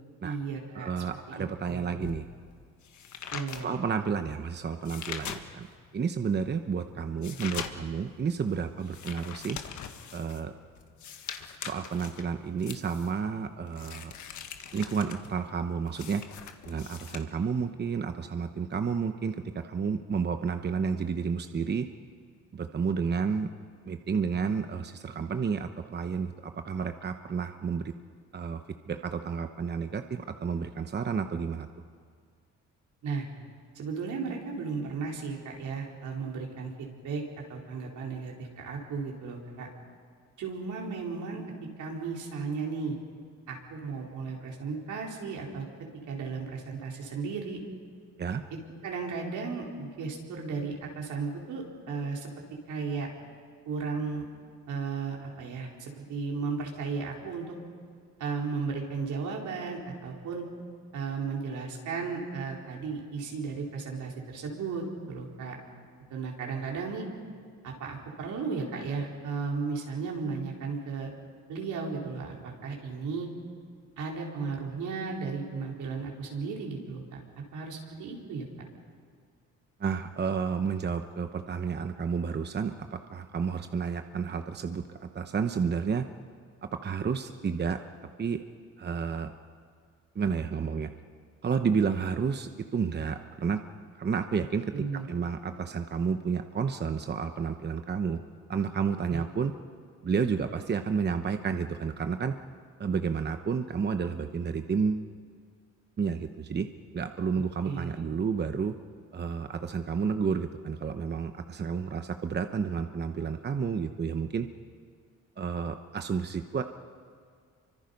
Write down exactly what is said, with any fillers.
Nah, Iya, Kak, eee, seperti ada itu. pertanyaan lagi nih, soal Boleh. penampilan ya, masih soal penampilan gitu kan. Ini sebenarnya buat kamu, menurut kamu, ini seberapa berpengaruh sih, eee, soal penampilan ini sama, eee, lingkungan internal kamu? Maksudnya dengan atasan kamu mungkin atau sama tim kamu mungkin ketika kamu membawa penampilan yang jadi dirimu sendiri, bertemu dengan meeting dengan, eee, sister company atau klien gitu. Apakah mereka pernah memberi, eee, feedback atau tanggapan yang negatif atau memberikan saran atau gimana tuh? Nah, sebetulnya mereka belum pernah sih, Kak, ya, eee, memberikan feedback atau tanggapan negatif ke aku gitu loh, Kak. Cuma memang ketika misalnya nih, aku mau mulai presentasi atau ketika dalam presentasi sendiri, Ya? itu kadang-kadang gestur dari atasanku tuh, eee, seperti kayak kurang, eee, apa ya, seperti mempercayai aku untuk, eee, memberikan jawaban ataupun, eee, menjelaskan, eee, tadi isi dari presentasi tersebut gitu loh, Kak. Gitu. Nah, kadang-kadang nih, apa aku perlu ya, Kak, ya, eee, misalnya menanyakan ke beliau gitu loh, apakah ini ada pengaruhnya dari penampilan aku sendiri gitu loh, Kak. Apa harus seperti itu ya, Kak? Nah, eee, menjawab ke pertanyaan kamu barusan, apakah kamu harus menanyakan hal tersebut ke atasan? Sebenarnya apakah harus? Tidak, tapi, eee, gimana ya ngomongnya, kalau dibilang harus itu enggak, karena karena aku yakin ketika Mmm, memang atasan kamu punya concern soal penampilan kamu, tanpa kamu tanya pun, beliau juga pasti akan menyampaikan gitu kan. Karena kan, eee, bagaimanapun kamu adalah bagian dari tim nya gitu. Jadi nggak perlu nunggu kamu tanya oke. dulu baru, eee, atasan kamu negur gitu kan. Kalau memang atasan kamu merasa keberatan dengan penampilan kamu gitu ya mungkin, eee, asumsiku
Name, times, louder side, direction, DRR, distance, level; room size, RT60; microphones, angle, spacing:
voice 1, 0.2-0.9 1.3-1.9 3.3-3.8 33.0-33.3 33.7-37.2 37.5-39.7 40.4-43.0 43.5-47.6 48.5-52.3 52.7-53.1 53.7-54.2 54.7-57.6 58.2-60.5 60.9-65.6 66.1-67.1 67.6-71.1 71.5-73.3 74.0-77.2 77.5-78.6 94.7-95.0 99.1-99.2 107.6-107.9, right 5 dB, 80° right, -1 dB, 4.3 m, -35 dB
voice 2, 0.7-2.2 3.6-5.7 5.9-9.6 10.1-10.5 11.6-14.1 14.7-16.2 16.6-21.9 22.5-23.5 23.9-27.8 28.3-28.6 28.9-31.8 48.2-48.4 79.8-86.0 86.8-87.8 88.2-88.4 88.8-89.3 90.1-90.9 91.4-93.6 94.0-94.7 95.1-98.2 98.5-99.5 100.0-102.3 102.8-105.1 106.0-106.7 106.9-108.7 109.1-114.5 115.4-116.6, right 6 dB, 35° right, 7 dB, 0.9 m, -31 dB
sound 1, 2.0-5.9 6.3-17.2, left 8 dB, 75° left, 1.6 m, -42 dB
28.0 x 24.5 x 5.4 m, 2.1 s
cardioid pair, 90°, 30 cm